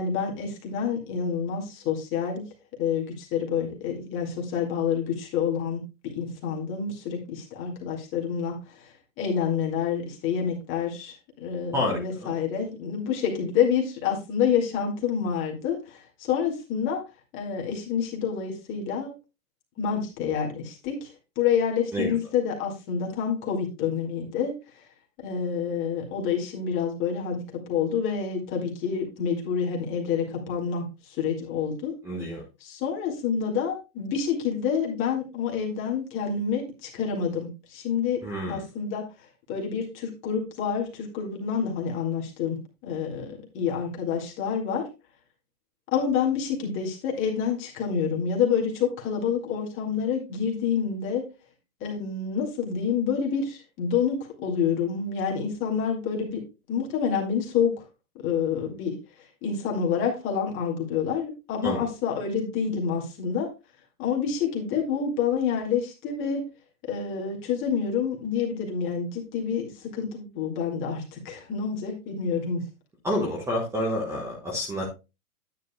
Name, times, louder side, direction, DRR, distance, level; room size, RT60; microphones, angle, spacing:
voice 1, 0.0-2.5 2.8-17.0 17.3-19.1 19.8-24.5 25.2-32.0 32.6-38.2 38.5-39.0 39.5-44.9 45.9-51.2 51.8-57.8 58.2-59.0 59.4-63.5 64.0-66.5 66.9-72.6, left 7 dB, 25° left, 0 dB, 2.1 m, -28 dB
voice 2, 11.7-12.3 21.9-22.1 32.0-32.4 38.2-38.6 61.6-61.9 73.0-74.9, left 1 dB, 5° right, -1 dB, 1.4 m, -29 dB
9.5 x 9.3 x 2.2 m, 0.27 s
hypercardioid pair, 150°, 46 cm